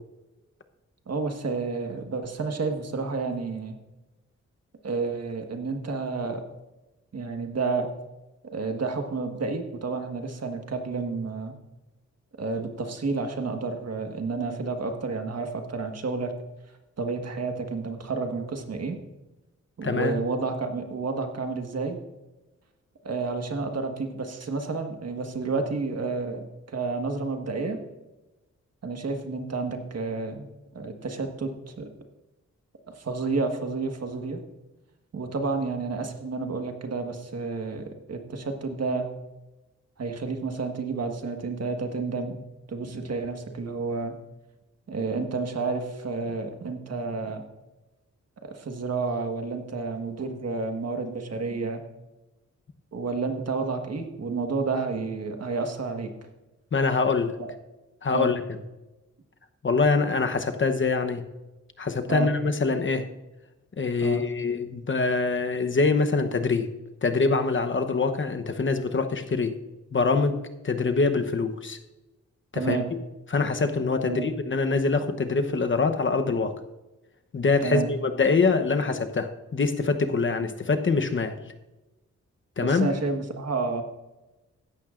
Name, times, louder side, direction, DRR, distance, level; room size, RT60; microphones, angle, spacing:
voice 1, 1.1-3.8 4.8-6.4 7.1-7.9 8.4-11.5 12.4-16.3 17.0-19.0 19.8-22.0 23.0-27.8 28.8-30.4 30.7-31.5 31.8-31.9 32.9-34.4 35.1-39.1 40.0-42.4 42.7-44.1 44.9-47.5 48.4-51.8 52.9-56.1 57.4-57.5 58.1-58.3 62.1-62.3 64.0-64.2 72.5-72.9 74.0-74.3 77.6-77.9 82.6-83.8, right 4 dB, 55° right, 5 dB, 1.5 m, -30 dB
voice 2, 19.8-20.2 56.7-57.4 58.0-58.4 59.6-61.2 61.8-63.0 63.8-66.7 67.0-69.6 69.9-70.4 70.6-71.8 72.5-72.8 73.3-76.5 77.3-81.4 82.6-82.9, left 4 dB, 40° left, 7 dB, 0.9 m, -24 dB
15.5 x 12.0 x 2.5 m, 1.0 s
cardioid pair, 85°, 30 cm